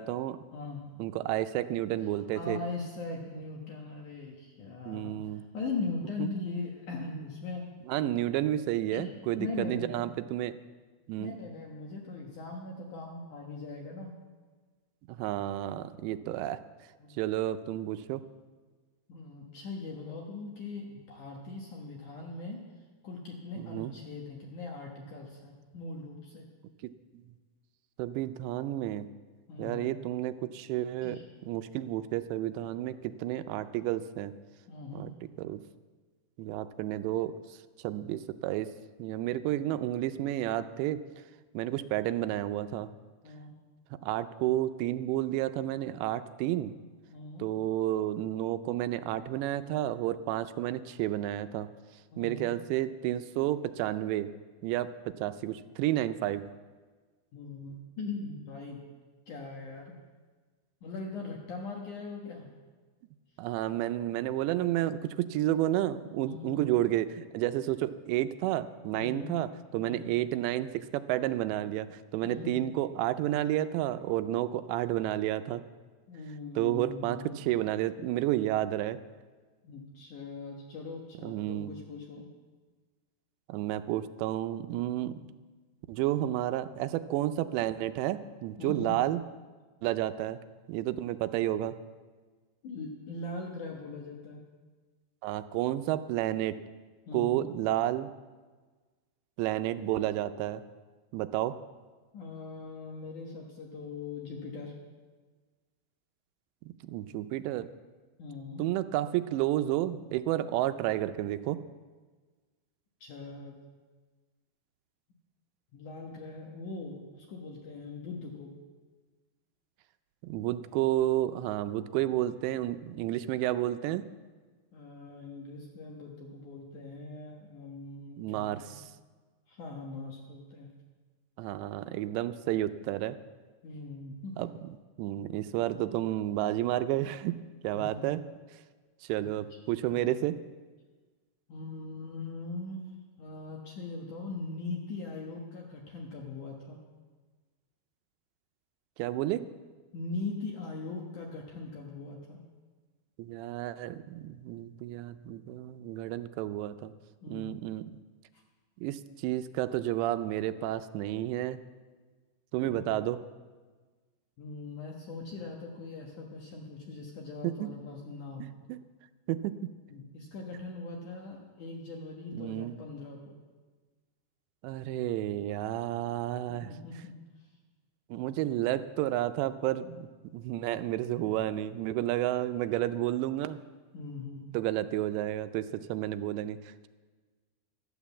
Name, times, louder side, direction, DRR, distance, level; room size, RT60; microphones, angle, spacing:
voice 1, 0.0-0.4 1.0-2.6 4.9-5.4 6.2-6.3 7.9-10.5 11.1-11.3 15.1-16.6 17.1-18.2 23.6-23.9 27.3-27.4 28.0-29.1 29.6-31.2 31.5-34.3 34.9-35.1 35.4-35.6 36.4-38.7 39.0-41.0 41.5-42.9 44.0-46.7 47.4-51.7 52.2-54.3 54.6-56.4 63.4-75.6 76.6-79.0 81.2-81.7 83.5-85.2 85.9-89.2 89.8-90.4 90.7-91.8 95.2-96.6 97.1-98.1 99.4-100.6 101.1-101.5 106.8-107.7 108.6-111.6 120.2-124.1 128.2-128.9 131.4-133.2 134.4-134.5 135.0-137.4 137.6-138.2 139.0-140.4 149.0-149.5 153.2-156.9 157.3-157.8 158.8-161.6 162.5-163.2 167.4-167.7 168.7-168.8 169.3-169.7 172.3-172.7 174.6-176.7 178.1-183.6 184.5-186.9, right 14 dB, 85° right, 11 dB, 2.8 m, -31 dB
voice 2, 0.5-1.0 2.3-7.7 8.1-8.2 8.9-9.0 9.4-10.1 11.2-14.1 17.0-17.1 19.1-22.6 23.0-26.5 29.5-29.9 31.0-31.3 34.7-35.1 43.2-43.5 47.1-47.5 52.1-52.5 57.3-58.8 59.3-60.0 60.8-62.5 66.2-66.7 68.9-69.4 69.8-70.1 72.2-72.7 76.1-77.5 79.6-82.3 85.0-85.2 88.6-89.0 92.6-94.4 97.1-97.4 102.1-104.7 108.2-108.6 113.0-113.6 115.7-118.5 124.7-128.8 129.5-130.7 133.6-134.4 137.7-138.0 139.2-139.6 139.9-140.2 141.5-142.9 143.2-146.8 149.9-152.4 157.2-157.6 158.3-158.4 162.6-162.8 164.4-168.7 169.9-173.4 176.5-177.1 183.9-184.5, left 3 dB, 65° left, 0 dB, 2.1 m, -40 dB
12.5 x 10.5 x 7.1 m, 1.4 s
omnidirectional pair, 5.1 m